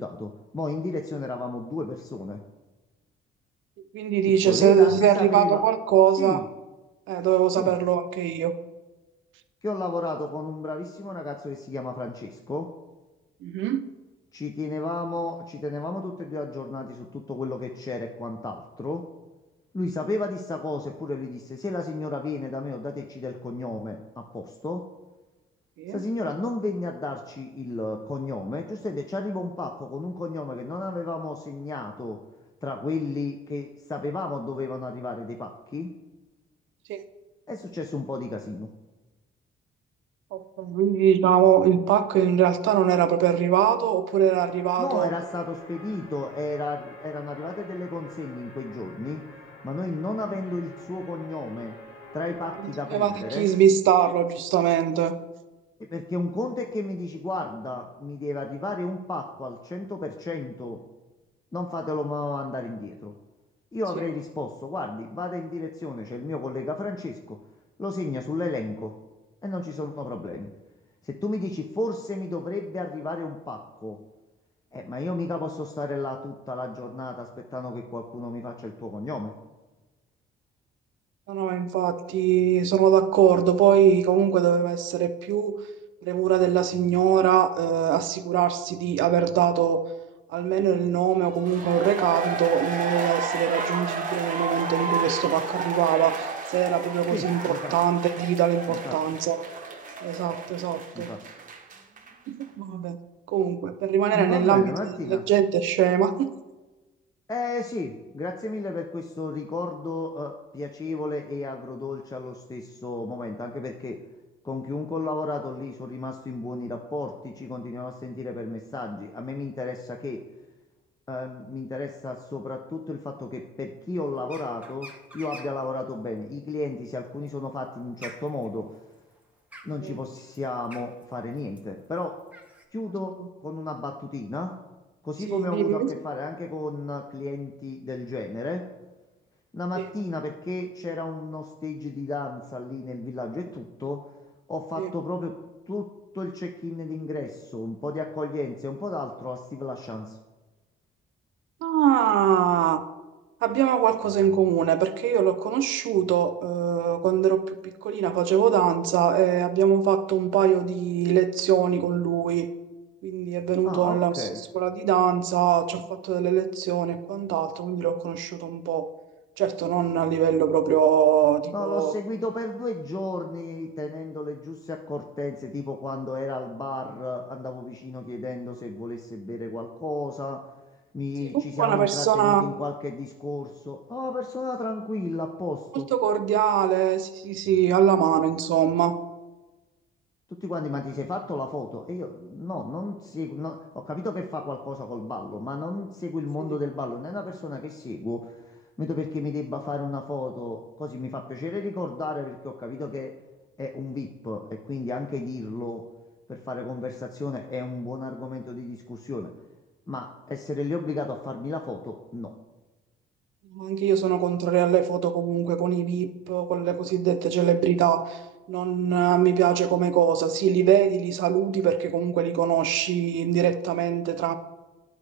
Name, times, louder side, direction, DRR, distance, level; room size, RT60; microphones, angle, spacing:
voice 1, 0.0-2.4 4.2-5.6 6.2-6.4 7.6-7.7 9.6-12.7 14.3-19.0 19.7-24.8 25.9-32.2 32.6-35.9 37.5-38.7 44.8-49.2 49.6-51.8 52.1-53.5 55.8-60.8 61.5-63.1 63.7-67.4 67.8-68.9 69.4-70.5 71.0-74.0 74.7-79.3 97.1-97.7 98.7-99.0 100.9-101.2 104.1-105.2 107.3-114.0 114.4-120.2 121.1-128.7 129.6-132.2 132.7-134.5 135.0-138.7 139.5-144.0 144.5-145.3 145.7-145.9 146.1-150.2 163.6-164.4 171.5-180.4 180.9-185.9 190.3-203.1 203.6-205.8 206.3-209.3 209.9-212.3, left 2 dB, 20° left, 3 dB, 0.6 m, -33 dB
voice 2, 3.9-6.4 7.1-8.5 13.4-13.9 25.8-26.0 36.9-37.0 40.3-45.1 52.6-55.2 81.3-85.6 86.0-89.8 90.3-99.4 100.0-101.1 102.3-103.0 103.3-106.3 129.8-130.0 135.3-135.9 144.8-144.9 151.6-152.8 153.4-162.5 163.0-164.3 164.5-168.9 169.4-171.9 181.2-182.4 185.7-189.0 213.5-218.2 218.5-224.4, right 10 dB, 75° right, 10 dB, 0.5 m, -22 dB
sound 1, 44.1-53.6, left 1 dB, 85° left, 1.4 m, -46 dB
sound 2, 91.3-102.1 102.4-102.5, right 4 dB, 40° right, 1.0 m, -32 dB
sound 3, 124.2-125.7 127.0-132.6, right 1 dB, 5° right, 1.2 m, -46 dB
10.5 x 4.8 x 3.3 m, 1.1 s
cardioid pair, 90°, 20 cm